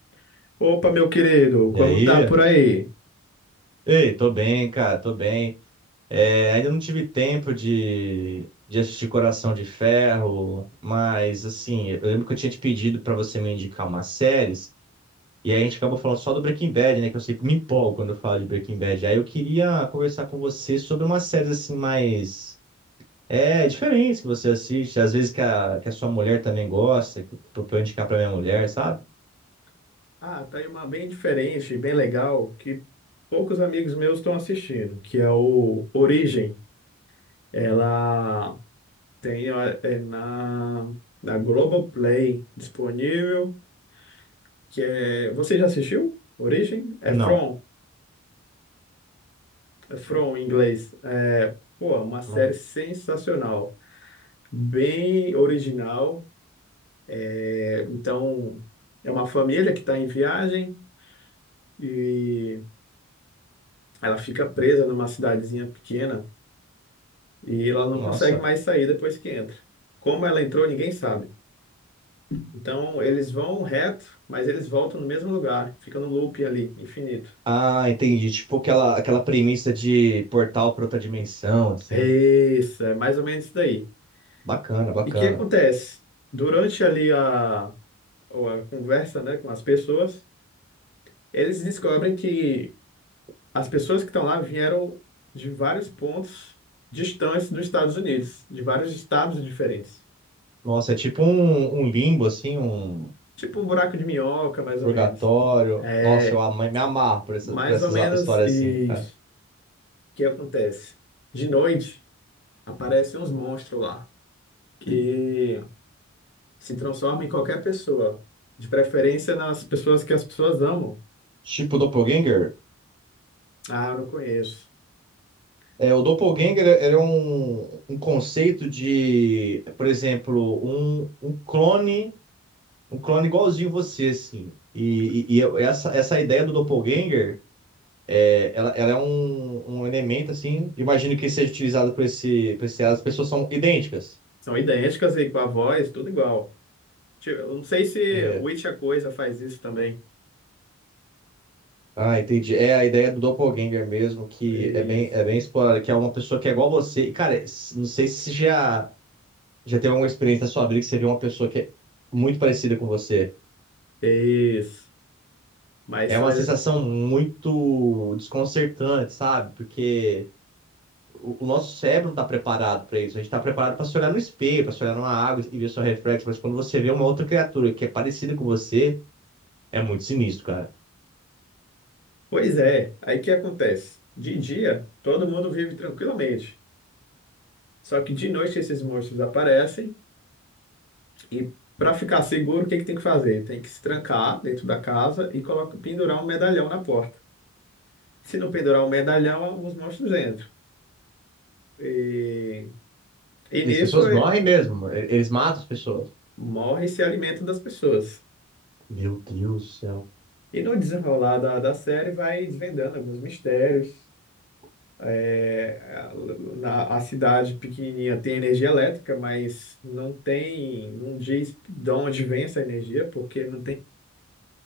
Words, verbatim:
Opa, meu querido, E como tá por aí? aí? Ei, tô bem, cara, tô bem. É, ainda não tive tempo de, de assistir Coração de Ferro, mas assim, eu lembro que eu tinha te pedido pra você me indicar umas séries, e aí a gente acabou falando só do Breaking Bad, né? Que eu sempre me empolgo quando eu falo de Breaking Bad. Aí eu queria conversar com você sobre umas séries assim mais é, diferentes que você assiste, às vezes que a, que a sua mulher também gosta, que- pra eu indicar pra minha mulher, sabe? Ah, tá aí uma bem diferente, bem legal, que poucos amigos meus estão assistindo, que é o Origem. Ela tem ó, é na, na Globoplay disponível, que é... Você já assistiu? Origem? É Não. From, é From em inglês. É, pô, uma série Não. sensacional, bem original. É, então, é uma família que está em viagem e ela fica presa numa cidadezinha pequena e ela não consegue Nossa. mais sair depois que entra. Como ela entrou, ninguém sabe. Então eles vão reto, mas eles voltam no mesmo lugar, fica no loop ali, infinito. Ah, entendi. Tipo aquela, aquela premissa de portal para outra dimensão, assim. Isso, é mais ou menos isso daí. Bacana, E o que bacana. acontece? Durante ali a, a conversa, né, com as pessoas, eles descobrem que as pessoas que estão lá vieram de vários pontos distantes dos Estados Unidos, de vários estados diferentes. Nossa, é tipo um, um limbo, assim, um Tipo um buraco de minhoca, mais ou menos. purgatório. Nossa, eu É, ama- me amarro por essas, por mais ou essas menos histórias assim, cara. isso. O que acontece? De noite, aparecem uns monstros lá, que se transformam em qualquer pessoa, de preferência nas pessoas que as pessoas amam. Tipo Doppelganger. Ah, eu não conheço. É, o Doppelganger era um, um conceito de, por exemplo, um, um clone, um clone igualzinho você, assim. E, e, e eu- essa, essa ideia do Doppelganger. É, ela, ela é um, um elemento, assim, imagino que seja utilizado por esse, por esse, as pessoas são idênticas. São idênticas e com a voz, tudo igual. Tipo, eu não sei se o É. It a Coisa faz isso também. Ah, entendi. É a ideia do doppelganger mesmo, que é bem, Isso. é bem explorada, que é uma pessoa que é igual a você. E, cara, s- não sei se já, já teve alguma experiência na sua vida que você viu uma pessoa que é muito parecida com você. Isso. É Mas, uma mas sensação muito desconcertante, sabe? Porque o, o nosso cérebro não está preparado para isso. A gente está preparado para se olhar no espelho, para se olhar numa água e ver seu reflexo, mas quando você vê uma outra criatura que é parecida com você, é muito sinistro, cara. pois é, aí o que acontece? De dia, todo mundo vive tranquilamente. Só que de noite esses monstros aparecem e para ficar seguro, o que que tem que fazer? Tem que se trancar dentro da casa e coloca, pendurar um medalhão na porta. Se não pendurar um medalhão, os monstros entram. E, e E as nisso pessoas eh, morrem mesmo, e- eles matam as pessoas. morre e se alimenta das pessoas. Meu Deus do céu. E no desenrolar da, da série vai desvendando alguns mistérios. É, na, a cidade pequenininha tem energia elétrica, mas não tem, não diz de onde vem essa energia, porque não tem.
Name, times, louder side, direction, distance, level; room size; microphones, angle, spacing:
voice 1, 0.6-2.9 30.2-32.8 33.3-36.5 37.5-38.6 39.2-40.9 41.2-43.5 44.7-46.1 46.4-47.5 49.9-51.5 51.8-53.7 54.0-54.1 54.5-56.2 57.1-58.6 59.0-60.8 61.8-62.6 64.0-66.2 67.4-69.5 70.0-71.3 72.3-74.0 74.3-77.2 81.9-83.8 85.2-86.0 86.3-87.7 88.3-90.2 91.3-92.7 93.5-94.9 95.3-96.5 96.9-99.8 103.4-105.1 105.8-106.3 107.4-109.0 110.2-110.9 111.3-112.0 112.7-114.0 114.9-115.7 116.6-118.2 118.6-120.9 123.7-124.6 144.5-146.4 147.2-149.9 154.5-155.0 164.0-164.7 165.9-166.5 182.3-183.9 184.2-186.5 187.8-189.9 191.3-191.5 191.8-197.1 198.2-200.5 201.8-202.7 203.5-204.2 206.4-208.2 210.5-213.9 215.0-223.7, left 1 dB, 55° left, 1.1 m, -23 dB
voice 2, 1.7-2.3 3.9-5.5 6.1-14.7 15.4-22.5 23.3-27.1 27.5-29.0 47.1-47.4 52.3-52.4 67.9-68.4 77.5-82.1 84.4-85.4 100.6-103.1 104.8-109.0 121.4-122.5 125.8-132.1 132.9-137.3 138.1-144.1 148.1-148.4 152.0-158.9 159.7-161.7 162.1-163.3 166.1-169.5 169.8-170.2 171.2-179.0 179.7-180.7 203.6-206.1 208.9-210.0, right 3 dB, 25° right, 0.9 m, -22 dB
3.7 x 3.5 x 3.3 m
head